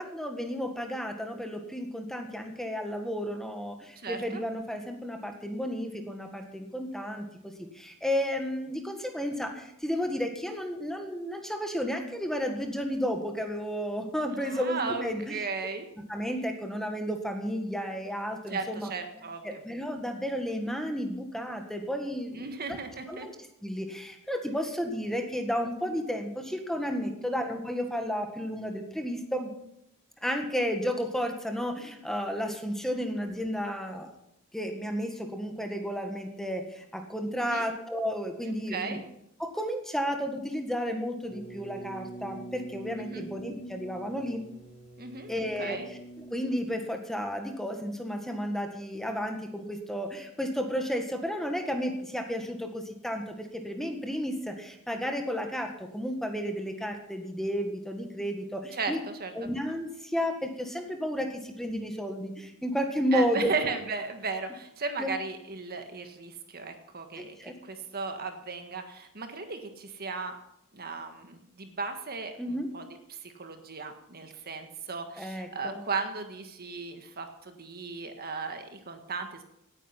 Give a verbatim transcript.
Quando venivo pagata, no, per lo più in contanti anche al lavoro, no, Certo. preferivano fare sempre una parte in bonifico, una parte in contanti, così. Ehm, di conseguenza ti devo dire che io non non non ce la facevo neanche arrivare a due giorni dopo che avevo preso lo Ah, stipendio. okay. Fortunatamente, ecco, non avendo famiglia e altro, Certo, insomma, certo, ovvio, eh, ovvio. però davvero le mani bucate, poi non riuscivo mai a gestirli. Però ti posso dire che da un po' di tempo, circa un annetto, dai, non voglio farla più lunga del previsto, anche giocoforza, no, uhm, l'assunzione in un'azienda che mi ha messo comunque regolarmente a Mh-mh. contratto, e quindi, mhmm, Okay. ho cominciato ad utilizzare molto di più la carta, perché ovviamente i Mh-mh. bonifici arrivavano lì, Mh-mh. e Okay. quindi per forza di cose, insomma, siamo andati avanti con questo questo processo. Però non è che a me sia piaciuto così tanto, perché per me in primis pagare con la carta o comunque avere delle carte di debito, di credito, mi Certo, mette certo. un'ansia perché ho sempre paura che si prendino i soldi in qualche Eh beh, modo. eh beh, è vero. C'è magari il il rischio, ecco, Eh che che certo. questo avvenga. Ma credi che ci sia, uhm, di base un po' Mh-mh. di psicologia? Nel senso, Ecco. uhm, quando dici il fatto di, uhm, i contanti s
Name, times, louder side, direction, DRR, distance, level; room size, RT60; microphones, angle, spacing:
voice 1, 0.0-15.3 16.1-18.9 19.4-22.8 23.1-23.3 23.6-29.5 30.2-34.1 34.5-39.0 39.4-44.4 45.3-59.0 59.3-63.5 65.0-65.1 67.2-67.6 72.4-72.7 75.2-75.8, equal, ahead, 4 dB, 1.7 m, -32 dB
voice 2, 14.4-15.9 18.5-19.6 22.3-23.3 27.0-27.3 37.3-37.7 38.4-39.0 43.0-43.2 45.0-45.9 58.8-59.3 63.1-67.4 67.6-70.4 70.7-72.8 73.2-79.4, right 4 dB, 45° right, 7 dB, 1.6 m, -36 dB
sound 1, 41.3-46.8, right 2 dB, 30° left, 3.7 m, -45 dB
18.0 x 9.6 x 5.8 m, 0.80 s
head